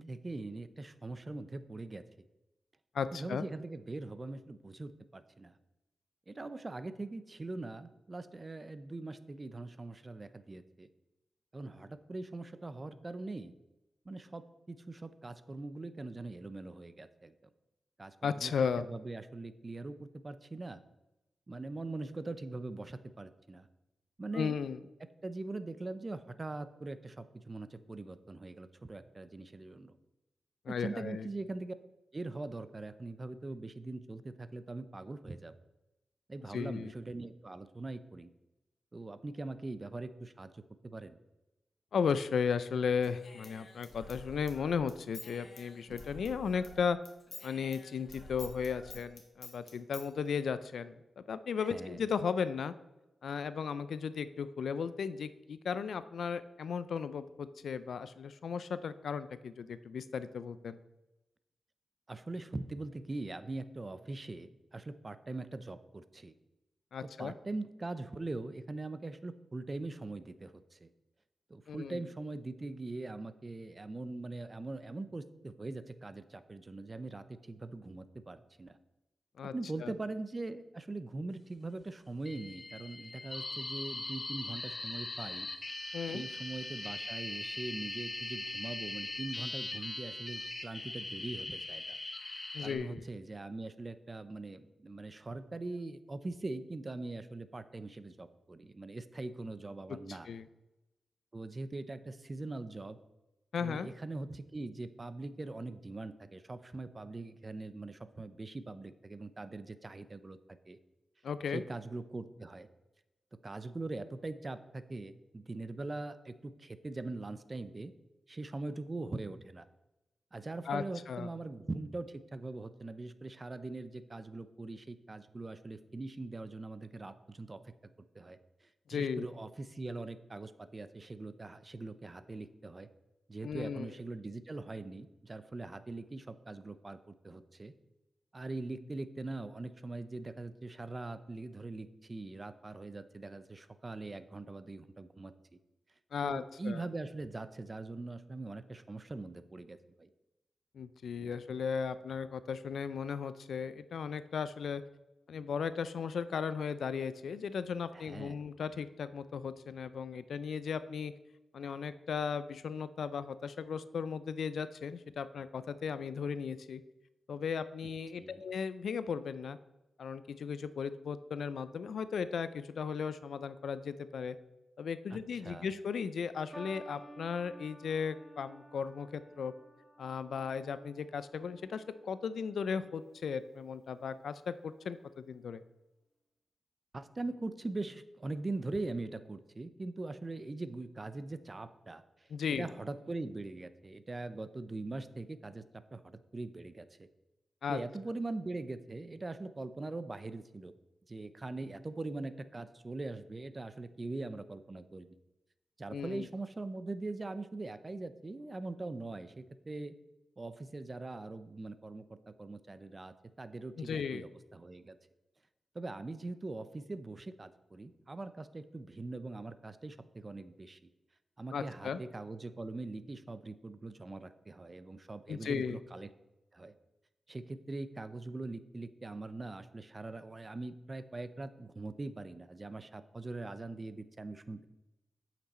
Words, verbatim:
থেকে ইনি একটা সমস্যার মধ্যে পড়ে গেছি। কিভাবে আচ্ছা। যে এখান থেকে বের হবো আমি আসলে বুঝে উঠতে পারছি না। এটা অবশ্য আগে থেকেই ছিল না। লাস্ট অ্যা অ্যা দুই মাস থেকে এই ধরনের সমস্যাটা দেখা দিয়েছে। এখন হঠাৎ করে এই সমস্যাটা হওয়ার কারণেই মানে সবকিছু সব কাজকর্মগুলোই কেন যেন এলোমেলো হয়ে গেছে একদম। কাজকর্মগুলো আচ্ছা। ঠিকঠাকভাবে আসলে ক্লিয়ারও করতে পারছি না। মানে মন মানসিকতাও ঠিকভাবে বসাতে পারছি না। মানে হুম। একটা জীবনে দেখলাম যে হঠাৎ করে একটা সবকিছু মনে হচ্ছে পরিবর্তন হয়ে গেল ছোট একটা জিনিসের জন্য। তো আয় চিন্তা করছি হায়! যে এখান থেকে বের হওয়া দরকার। এখন এভাবে তো বেশিদিন চলতে থাকলে তো আমি পাগল হয়ে যাব। তাই ভাবলাম জি। বিষয়টা নিয়ে একটু আলোচনাই করি। তো আপনি কি আমাকে এই ব্যাপারে একটু সাহায্য করতে পারেন? অবশ্যই আসলে মানে আপনার কথা শুনে মনে হচ্ছে যে আপনি এই বিষয়টা নিয়ে অনেকটা মানে চিন্তিত হয়ে আছেন আ বা চিন্তার মধ্যে দিয়ে যাচ্ছেন। তবে আপনি এভাবে হ্যাঁ। চিন্তিত হবেন না। আ এবং আমাকে যদি একটু খুলে বলতেন যে কি কারণে আপনার এমনটা অনুভব হচ্ছে বা আসলে সমস্যাটার কারণটা কি যদি একটু বিস্তারিত বলতেন? আসলে সত্যি বলতে কি আমি একটা অফিসে আসলে পার্ট টাইম একটা জব করছি। তো আচ্ছা। পার্ট টাইম কাজ হলেও এখানে আমাকে আসলে ফুল টাইমই সময় দিতে হচ্ছে। তো ফুল হুম। টাইম সময় দিতে গিয়ে আমাকে এমন মানে এমন, এমন পরিস্থিতি হয়ে যাচ্ছে কাজের চাপের জন্য যে আমি রাতে ঠিকভাবে ঘুমাতে পারছি না। আপনি আচ্ছা। বলতে পারেন যে আসলে ঘুমের ঠিকভাবে একটা সময়ই নেই। কারণ দেখা যাচ্ছে যে দুই তিন ঘন্টা সময় পাই। হুম। সেই সময়তে বাসায় এসে নিজে একটু যে ঘুমাবো মানে তিন ঘন্টার ঘুম দিয়ে আসলে ক্লান্তিটা দূরই হতে চায় না। জি। কারণ হচ্ছে যে আমি আসলে একটা মানে, মানে সরকারি অফিসেই কিন্তু আমি আসলে পার্ট টাইম হিসেবে জব করি। মানে স্থায়ী কোনো জব আমার না। বুঝছি। তো যেহেতু এটা একটা সিজনাল জব, হ্যাঁ, তো হ্যাঁ। এখানে হচ্ছে কি যে পাবলিকের অনেক ডিমান্ড থাকে। সবসময় পাবলিক এখানে মানে সবসময় বেশি পাবলিক থাকে এবং তাদের যে চাহিদাগুলো থাকে, ওকে। সেই কাজগুলো করতে হয়। তো কাজগুলোর এতটাই চাপ থাকে, দিনের বেলা একটু খেতে যাবেন লাঞ্চ টাইমে, সেই সময়টুকুও হয়ে ওঠে না। আর যার ফলে আচ্ছা। হচ্ছে আমার ঘুমটাও ঠিকঠাকভাবে হচ্ছে না। বিশেষ করে সারাদিনের যে কাজগুলো করি, সেই কাজগুলো আসলে ফিনিশিং দেওয়ার জন্য আমাদেরকে রাত পর্যন্ত অপেক্ষা করতে হয়। জি। বিশেষ করে অফিসিয়াল অনেক কাগজপাতি আছে সেগুলোতে হা সেগুলোকে হাতে লিখতে হয়। যেহেতু হুম। এখনো সেগুলো ডিজিটাল হয়নি, যার ফলে হাতে লিখেই সব কাজগুলো পার করতে হচ্ছে। আর এই লিখতে, লিখতে না অনেক সময় যে দেখা যাচ্ছে সারারাত লি ধরে লিখছি, রাত পার হয়ে যাচ্ছে। দেখা যাচ্ছে সকালে এক ঘন্টা বা দুই ঘন্টা ঘুমাচ্ছি। তো আচ্ছা। এইভাবে আসলে যাচ্ছে যার জন্য আসলে আমি অনেকটা সমস্যার মধ্যে পড়ে গেছি ভাই। জি, আসলে আপনার কথা শুনে মনে হচ্ছে এটা অনেকটা আসলে মানে বড় একটা সমস্যার কারণ হয়ে দাঁড়িয়েছে। যেটার জন্য আপনি হ্যাঁ, ঘুমটা ঠিকঠাক মতো হচ্ছে না এবং এটা নিয়ে যে আপনি মানে অনেকটা বিষণ্ণতা বা হতাশাগ্রস্তর মধ্যে দিয়ে যাচ্ছেন সেটা আপনার কথাতেই আমি ধরে নিয়েছি। তবে আপনি জি, এটা নিয়ে ভেঙে পড়বেন না। কারণ কিছু, কিছু পরিবর্তনের মাধ্যমে হয়তো এটা কিছুটা হলেও সমাধান করা যেতে পারে। তবে একটু যদি আচ্ছা। জিজ্ঞেস করি যে আসলে আপনার এই যে কাম কর্মক্ষেত্র আ বা এই যে আপনি যে কাজটা করেন সেটা আসলে কতদিন ধরে হচ্ছে এমনটা বা কাজটা করছেন কতদিন ধরে? কাজটা আমি করছি বেশ অনেকদিন ধরেই আমি এটা করছি। কিন্তু আসলে এই যে গু কাজের যে চাপটা, জি। এটা হঠাৎ করেই বেড়ে গেছে। এটা গত দুই মাস থেকে কাজের চাপটা হঠাৎ করেই বেড়ে গেছে। তো এত আচ্ছা। পরিমাণ বেড়ে গেছে, এটা আসলে কল্পনারও বাহিরে ছিল। যে এখানে এত পরিমাণে একটা কাজ চলে আসবে, এটা আসলে কেউই আমরা কল্পনা করিনি। যার ফলে হুম, এই সমস্যার মধ্যে দিয়ে যে আমি শুধু একাই যাচ্ছি, এমনটাও নয়। সেক্ষেত্রে অফিসের যারা আরো মানে কর্মকর্তা-কর্মচারীরা আছে, তাদেরও ঠিক জি। একই অবস্থা হয়ে গেছে। তবে আমি যেহেতু অফিসে বসে কাজ করি, আমার কাজটা একটু ভিন্ন এবং আমার কাজটাই সবথেকে অনেক বেশি। আমাকে আচ্ছা। হাতে কাগজে কলমে লিখে সব রিপোর্টগুলো জমা রাখতে হয় এবং সব জি। এভিডেন্স গুলো কালেক্ট করতে হয়। সেক্ষেত্রে এই কাগজগুলো লিখতে, লিখতে আমার না আসলে সারা রা অয় আমি প্রায় কয়েক রাত ঘুমোতেই পারি না। যে আমার সা ফজরের আজান দিয়ে দিচ্ছে আমি শুনতে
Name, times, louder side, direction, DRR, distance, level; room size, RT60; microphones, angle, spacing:
voice 1, 0.0-2.0 3.1-5.6 6.3-10.9 11.5-13.5 14.1-17.3 18.0-20.8 21.5-23.7 24.2-24.6 25.2-29.9 30.7-31.7 32.1-35.6 36.3-38.3 38.9-41.2 45.9-46.4 51.6-52.0 62.1-66.3 67.2-70.9 71.5-78.8 79.4-85.5 86.1-92.0 92.6-100.3 101.3-103.0 103.6-110.8 111.5-112.7 113.4-117.9 118.3-119.7 120.3-127.7 128.1-128.4 128.9-132.9 133.3-137.7 138.3-145.3 146.2-150.1 151.2-151.3 157.9-158.4 168.1-168.4 175.1-175.7 186.9-192.3 192.6-195.6 195.9-197.1 197.7-200.7 201.1-205.2 205.8-209.9 210.4-215.0 215.7-220.8 221.4-226.1 226.5-226.7 227.3-234.6, right 2 dB, 35° right, 13 dB, 0.6 m, -42 dB
voice 2, 2.9-3.5 18.2-18.9 24.3-24.8 30.7-31.3 36.5-36.9 41.9-47.0 47.4-52.7 53.2-60.8 66.9-67.3 71.7-72.0 79.4-79.5 79.8-79.9 85.9-86.2 92.5-93.0 99.9-100.0 100.3-100.5 103.5-103.9 111.2-111.6 120.7-121.3 128.9-129.2 133.4-133.9 146.1-146.8 150.7-154.8 155.3-161.1 161.5-166.8 167.3-169.6 170.0-174.4 174.8-179.5 180.0-185.6 192.3-192.7 197.6-197.8 205.9-206.3 213.8-214.3 221.5-222.0 225.3-225.8, left 6 dB, 85° left, 14 dB, 0.4 m, -36 dB
Human voice / Scissors, 43.0-46.8 47.0-50.1, left 3 dB, 70° left, 1.4 m, -50 dB
sound 1, 82.3-92.7, left 2 dB, 35° left, 1.0 m, -40 dB
sound 2, 176.5-183.0 183.9-184.3, right 1 dB, 5° right, 1.0 m, -53 dB
8.3 x 6.0 x 4.3 m, 0.96 s
cardioid pair, 70°, 0 cm